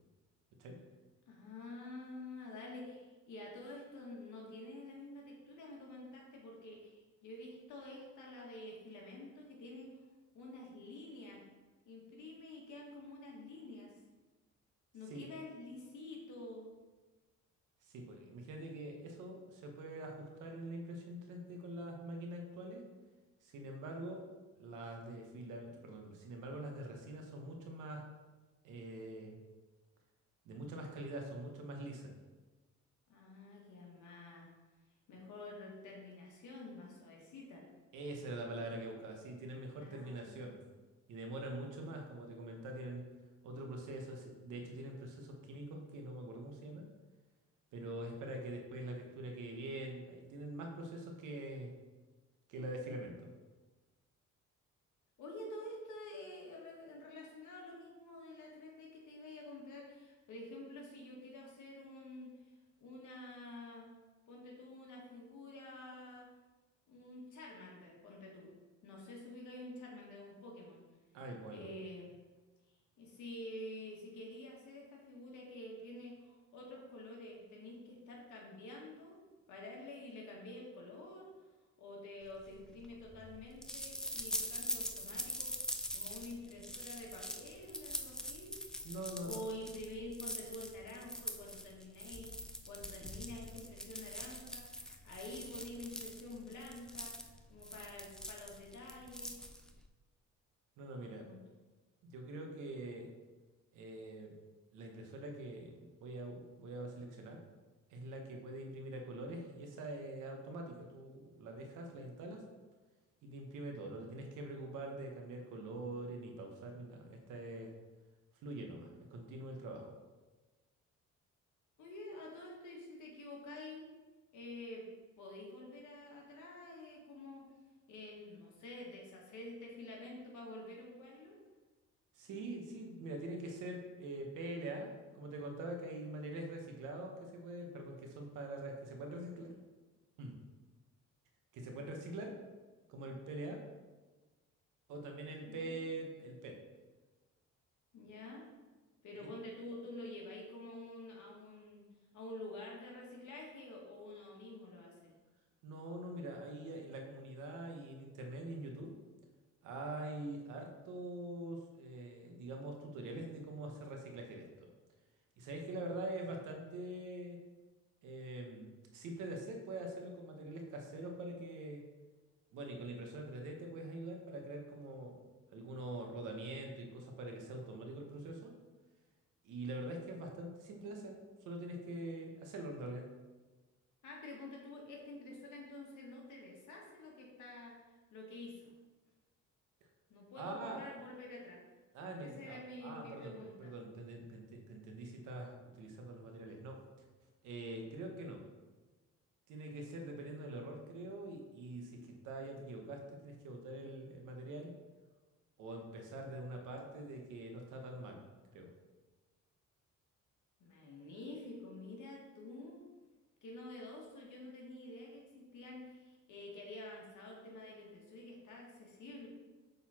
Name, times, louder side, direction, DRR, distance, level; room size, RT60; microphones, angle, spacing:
voice 1, 1.3-10.0 10.3-11.5 11.9-13.9 14.9-16.7 33.1-34.5 35.1-37.7 39.8-40.5 55.2-62.4 62.8-63.9 64.3-66.3 66.9-68.5 68.8-70.8 71.5-72.1 73.0-79.2 79.5-81.3 81.8-85.6 85.9-88.6 89.2-99.4 101.0-101.6 121.8-123.9 124.3-124.9 125.2-127.5 127.9-131.4 145.4-145.8 147.9-148.5 149.0-151.9 152.1-155.1 184.0-188.7 190.1-191.6 192.2-193.7 210.6-212.8 213.4-219.3, left 2 dB, 75° left, -1 dB, 1.9 m, -49 dB
voice 2, 17.8-22.9 23.4-24.2 24.5-28.0 28.6-29.4 30.4-32.1 37.9-40.6 41.1-43.1 43.4-46.9 47.7-51.7 52.5-53.3 71.1-71.7 88.8-89.4 100.8-101.2 102.0-103.1 103.7-104.3 104.7-107.4 107.9-112.4 113.2-117.7 118.4-119.9 132.1-139.5 140.2-140.4 141.5-142.4 142.9-143.6 144.9-146.6 155.6-159.0 159.6-164.7 165.4-167.4 168.0-171.8 172.5-175.2 175.5-178.6 179.4-183.1 190.4-190.8 191.9-196.8 197.4-198.4 199.5-204.7 205.6-208.2 208.5-208.7, right 1 dB, 90° right, 2 dB, 1.2 m, -44 dB
sound 1, 82.4-99.9, equal, ahead, 0.5 m, -44 dB
6.7 x 4.0 x 4.4 m, 1.2 s
cardioid pair, 90°, 30 cm